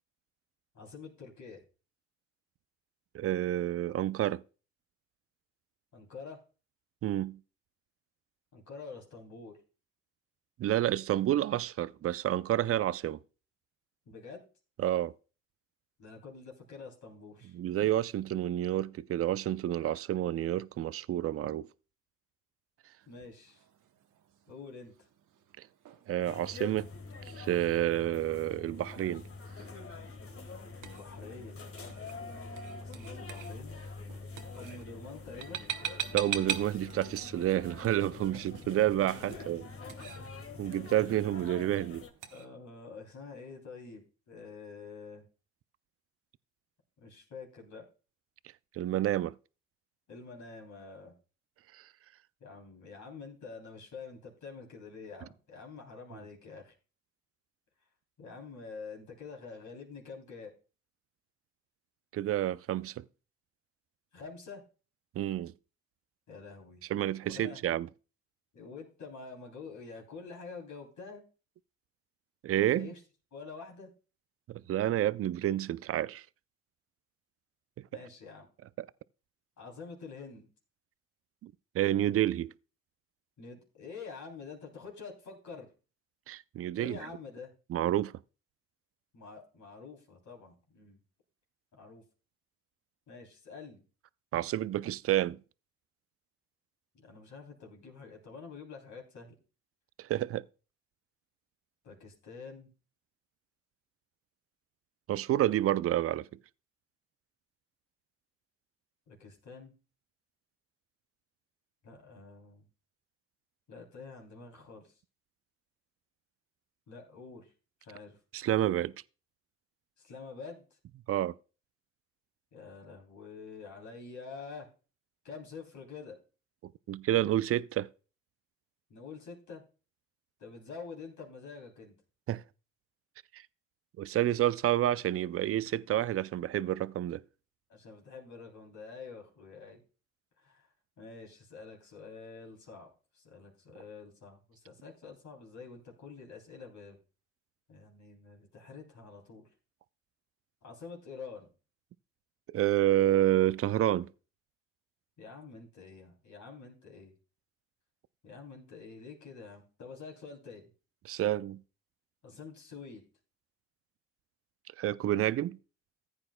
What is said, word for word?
عاصمة تركيا. آه، أنقرة. أنقرة. مم. أنقرة ولا اسطنبول؟ لا لا، اسطنبول أشهر بس أنقرة هي العاصمة. بجد؟ اه. ده أنا كنت ده فاكرها اسطنبول. زي واشنطن ونيويورك كده، واشنطن العاصمة ونيويورك مشهورة معروفة. ماشي، قول أنت. آه، عاصمة آه، البحرين. البحرين. عاصمة البحرين أم درمان تقريبا. لا، أم الدرمان دي بتاعت السودان ولا مش السودان بقى حتى. جبتها فين أم الدرمان دي؟ آه اسمها إيه طيب؟ آه مش فاكر لأ. المنامة. المنامة. يا عم يا عم انت، انا مش فاهم انت بتعمل كده ليه يا عم، يا عم حرام عليك يا اخي. يا عم آه، انت كده غ- غالبني كام كام. كده خمسة. خمسة. مم. يا لهوي. عشان ما نتحسدش وانا يا عم. وانت ما ما جو... يعني كل حاجة جاوبتها. ما إيه؟ خيشت ولا واحدة. لا أنا يا ابني برنس أنت عارف. ماشي يا عم. عاصمة الهند. آه، نيو دلهي. نيوت... ايه يا عم ده، انت بتاخدش وقت تفكر. نيو ايه يا دلهي عم ده. معروفة. مع... معروفة طبعا. مم. معروفة. ماشي اسألني. عاصمة باكستان. انا مش عارف انت بتجيب حاجة، طب انا بجيب لك حاجات سهلة. باكستان. مشهورة دي برضو أوي على فكرة. باكستان. لا آه. لا تايه عن دماغي خالص. لا قول. مش عارف. إسلام آباد. اسلام اباد. اه. يا لهوي عليا. كام صفر كده. كده نقول ستة. نقول ستة. انت بتزود انت بمزاجك انت. واسألني سؤال صعب بقى عشان يبقى ايه ستة واحد، عشان بحب الرقم ده. عشان بتحب الرقم ده، ايوه يا اخويا ايوه. ماشي اسألك سؤال صعب، اسألك سؤال صعب، بس اسألك سؤال صعب ازاي وانت كل الاسئلة ب... يعني بتحرتها على طول. عاصمة ايران. أه... طهران. يا عم انت ايه يا عم، يا عم انت ايه. يا عم انت ايه ليه كده يا عم، طب اسألك سؤال تاني. سان. عاصمة السويد. آه، كوبنهاجن.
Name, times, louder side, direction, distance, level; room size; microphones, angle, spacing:
voice 1, 0.7-1.6 5.9-6.4 8.5-9.6 14.0-14.5 16.0-17.9 23.1-23.6 24.5-24.9 30.8-31.7 32.8-33.8 34.5-35.6 39.3-39.4 39.8-39.9 40.9-41.4 42.3-45.3 47.0-47.8 50.1-51.1 52.4-56.7 58.2-60.5 64.1-64.6 66.3-66.8 67.3-67.6 68.5-71.2 72.5-73.0 73.3-73.9 77.9-78.5 79.6-80.5 83.4-85.7 86.7-87.5 89.1-91.0 91.7-92.0 93.1-93.8 96.9-99.4 101.8-102.7 109.1-109.7 111.8-112.6 113.7-115.0 116.9-117.5 117.8-118.2 120.0-120.8 122.5-124.7 125.2-126.2 128.9-129.6 130.4-131.9 137.7-139.8 140.4-140.7 141.0-142.9 143.1-147.0 147.7-149.5 150.6-151.5 155.2-157.1 158.2-160.7 162.2-163.0, left 4 dB, 60° left, 3.3 m, -47 dB
voice 2, 3.1-4.4 7.0-7.4 10.6-13.2 14.8-15.1 17.5-21.7 26.1-26.9 27.3-29.3 36.1-39.6 40.6-42.1 48.8-49.3 51.7-51.8 62.1-63.0 65.2-65.5 66.9-67.9 72.4-72.9 74.5-76.2 78.8-78.9 81.4-82.5 86.3-87.0 87.7-88.1 94.3-95.4 100.0-100.4 105.1-106.3 118.3-118.9 121.1-121.3 126.9-127.9 132.3-132.4 133.3-133.4 134.0-137.2 152.5-154.1 161.1-161.6 164.8-165.6, right 13 dB, 45° right, 0.4 m, -29 dB
sound 1, 23.0-42.5, right 9 dB, 70° right, 0.9 m, -44 dB
sound 2, 26.2-42.1, left 4 dB, 45° left, 1.5 m, -45 dB
14.5 x 8.8 x 2.2 m
supercardioid pair, 60°, 33 cm